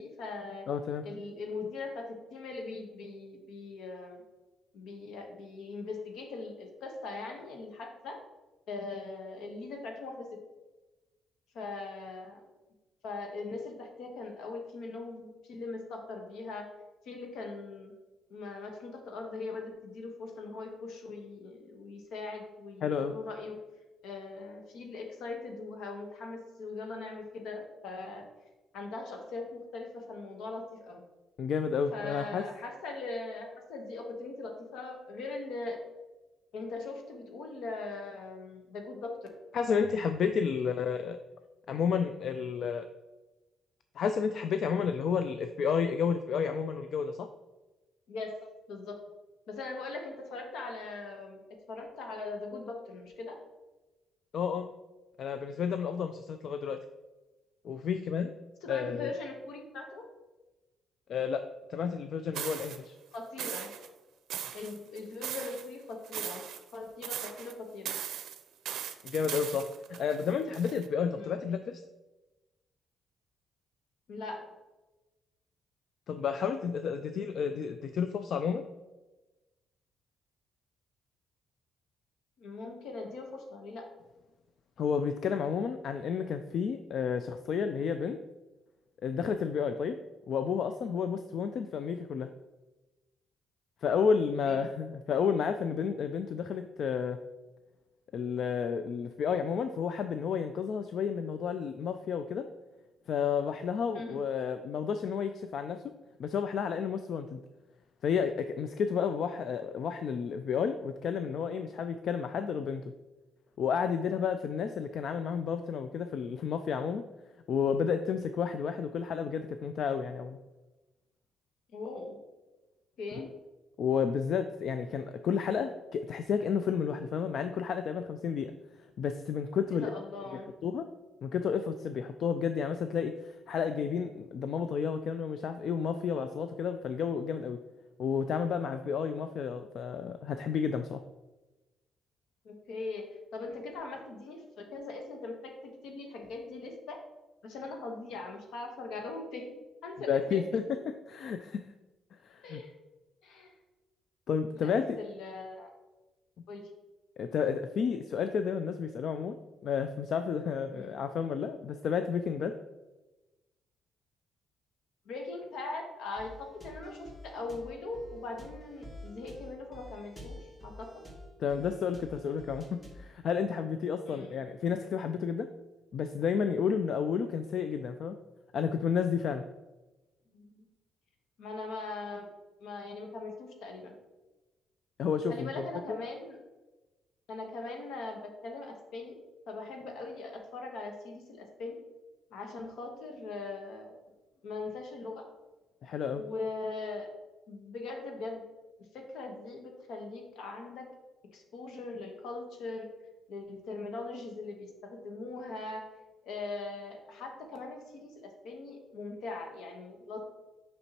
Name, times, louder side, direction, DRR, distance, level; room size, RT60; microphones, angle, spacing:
voice 1, 0.0-0.7 1.0-4.2 4.7-8.2 8.7-10.3 11.5-12.4 13.0-16.7 17.0-17.9 18.3-23.6 24.0-28.2 28.7-31.0 31.9-35.8 36.5-39.2 48.1-48.3 48.7-49.0 49.5-51.4 51.7-53.4 58.6-60.1 63.1-63.7 64.5-66.4 66.7-67.9 71.1-71.4 74.1-74.4 82.4-83.8 94.4-94.7 103.9-104.2 121.7-122.2 123.0-123.3 129.7-130.5 142.4-143.0 143.3-147.0 147.4-149.5 149.8-150.6 152.4-152.7 153.2-153.5 154.5-155.7 156.5-156.6 160.7-161.0 165.0-171.0 174.0-174.3 180.3-180.6 181.4-182.3 182.6-184.0 185.3-186.4 187.3-189.2 189.5-191.8 192.3-194.0 194.4-195.2 196.1-197.1 197.5-198.4 198.9-200.9 201.3-202.9 203.3-205.8 206.2-210.2, left 3 dB, 80° left, 3 dB, 1.1 m, -41 dB
voice 2, 0.7-1.0 22.8-23.1 31.4-32.4 39.5-41.2 41.7-42.8 44.0-47.3 54.3-54.7 55.2-56.8 57.6-58.3 58.7-59.1 61.1-61.4 61.7-63.0 69.0-71.8 76.1-78.6 84.8-88.2 89.0-90.0 90.3-92.3 93.8-97.2 98.1-102.5 103.1-105.9 106.2-107.4 108.0-112.8 113.6-117.0 117.5-120.4 123.2-123.3 123.8-128.5 129.0-129.9 130.6-130.9 131.2-137.6 138.0-141.0 150.1-151.6 152.2-152.6 154.3-155.0 157.2-159.4 159.6-162.6 171.4-175.5 175.9-178.2 178.5-179.4 185.0-185.5 185.9-186.0 195.8-196.2, left 6 dB, 65° left, 9 dB, 0.3 m, -31 dB
sound 1, 62.3-62.8 63.4-63.9 64.3-65.7 66.0-66.8 67.0-67.5 67.8-70.9, right 9 dB, 75° right, 0.5 m, -39 dB
sound 2, 166.2-173.1, left 1 dB, 10° left, 1.8 m, -49 dB
6.8 x 5.3 x 2.9 m, 1.1 s
cardioid pair, 90°, 0 cm